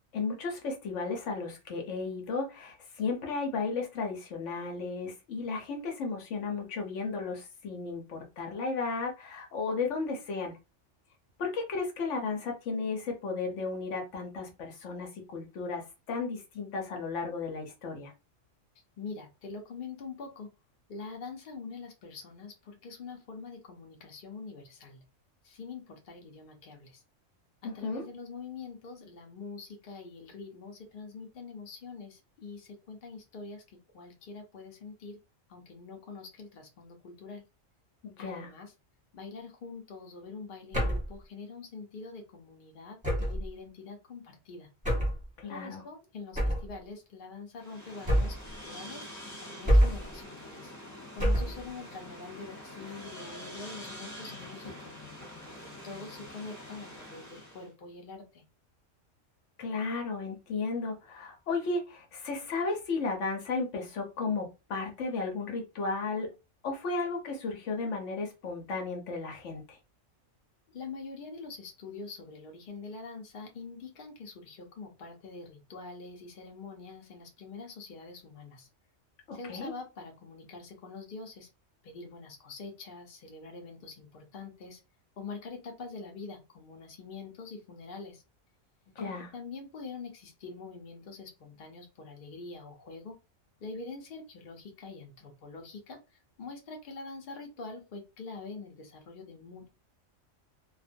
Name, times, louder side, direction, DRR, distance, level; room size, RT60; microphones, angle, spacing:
voice 1, 0.1-10.6 11.4-18.1 27.6-28.0 38.0-38.5 45.4-45.8 59.6-66.3 66.6-69.8 79.3-79.7 89.0-89.3, left 4 dB, 70° left, 2 dB, 1.0 m, -34 dB
voice 2, 19.0-20.5 20.9-25.0 25.4-27.0 27.6-35.2 35.5-37.4 38.2-38.7 39.1-44.7 45.5-50.7 51.1-54.9 55.5-58.4 70.7-78.7 79.3-81.5 81.8-84.8 85.2-88.2 89.0-93.1 93.6-96.0 96.4-99.7, left 4 dB, 50° left, 1 dB, 0.8 m, -45 dB
sound 1, 40.7-41.1 43.0-43.5 44.8-45.2 46.3-46.7 48.1-48.5 49.7-50.1 51.2-51.6, equal, 5° right, 0.8 m, -25 dB
sound 2, 47.6-57.7, left 1 dB, 25° left, 0.4 m, -46 dB
2.4 x 2.1 x 2.5 m, 0.28 s
omnidirectional pair, 1.3 m